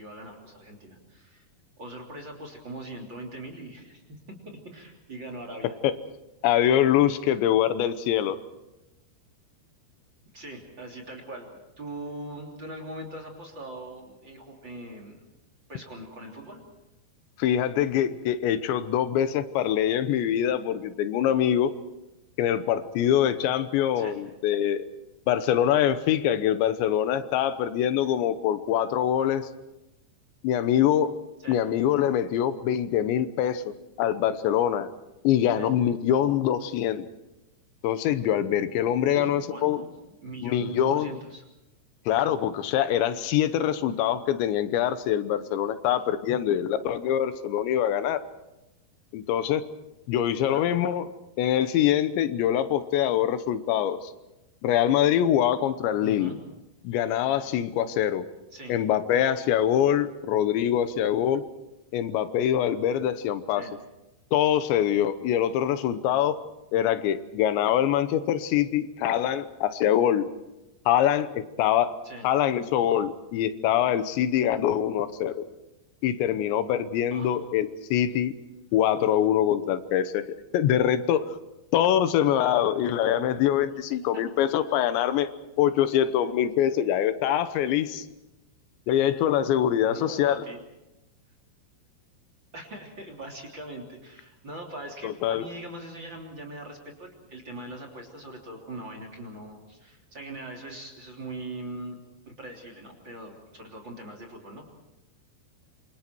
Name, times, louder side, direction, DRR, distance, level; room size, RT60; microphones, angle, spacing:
voice 1, 0.0-1.5 1.8-4.0 4.3-5.8 10.3-11.5 11.8-15.2 15.7-16.6 23.9-24.2 31.4-31.6 35.6-35.7 39.1-39.9 40.2-41.5 50.5-50.7 56.0-56.4 58.5-58.8 63.5-63.7 72.0-72.3 77.1-77.4 84.1-84.2 89.8-90.6 92.5-102.0 102.2-104.7, right 1 dB, 30° right, 2 dB, 3.4 m, -41 dB
voice 2, 6.4-8.4 17.4-21.7 22.4-24.9 25.3-29.5 30.4-31.1 31.5-34.9 35.2-37.0 37.8-39.8 40.4-41.1 42.1-48.2 49.1-49.6 50.1-51.0 51.4-54.1 54.6-56.3 56.8-58.3 58.7-61.4 61.9-63.6 64.3-66.4 66.7-70.2 70.9-72.0 72.2-75.3 76.0-78.3 78.7-81.4 81.7-85.3 85.6-88.0 88.9-90.4 95.0-95.5, left 10 dB, 85° left, 11 dB, 3.3 m, -24 dB
27.5 x 26.0 x 4.6 m, 0.97 s
omnidirectional pair, 5.1 m